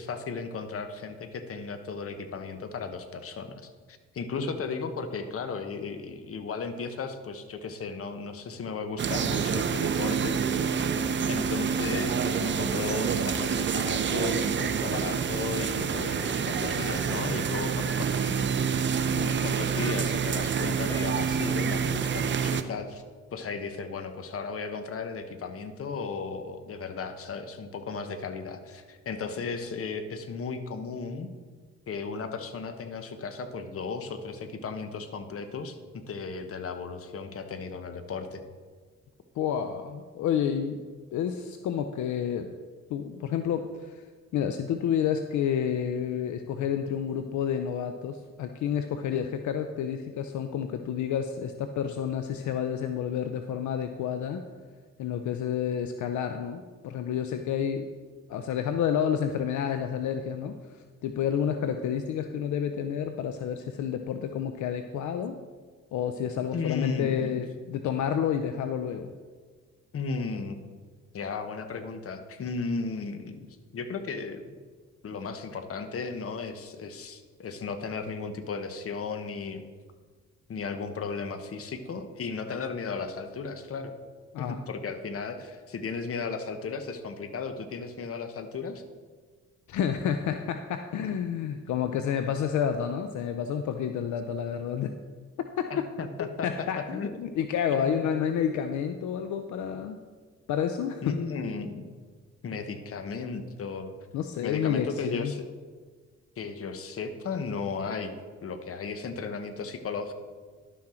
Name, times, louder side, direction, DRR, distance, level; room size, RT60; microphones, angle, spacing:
voice 1, 0.0-10.7 11.3-23.0 23.3-31.3 31.9-38.4 66.5-67.4 69.9-70.6 71.1-73.4 73.7-74.5 75.0-79.6 80.5-83.9 84.4-88.8 95.7-97.1 97.8-98.1 101.0-101.9 102.4-103.9 104.4-105.5 106.4-108.1 108.4-110.1, left 4 dB, 50° left, 8 dB, 1.0 m, -35 dB
sound 1, 9.0-22.6, right 6 dB, 40° right, 0.6 m, -27 dB
voice 2, 39.4-40.8 41.1-42.5 42.9-44.0 44.3-54.5 55.0-57.9 58.3-65.4 65.9-69.1 84.3-84.6 89.7-94.9 95.4-95.7 96.2-100.0 100.5-101.2 104.1-105.3, left 8 dB, 70° left, 8 dB, 0.6 m, -30 dB
11.5 x 6.2 x 4.3 m, 1.5 s
cardioid pair, 90°, 30 cm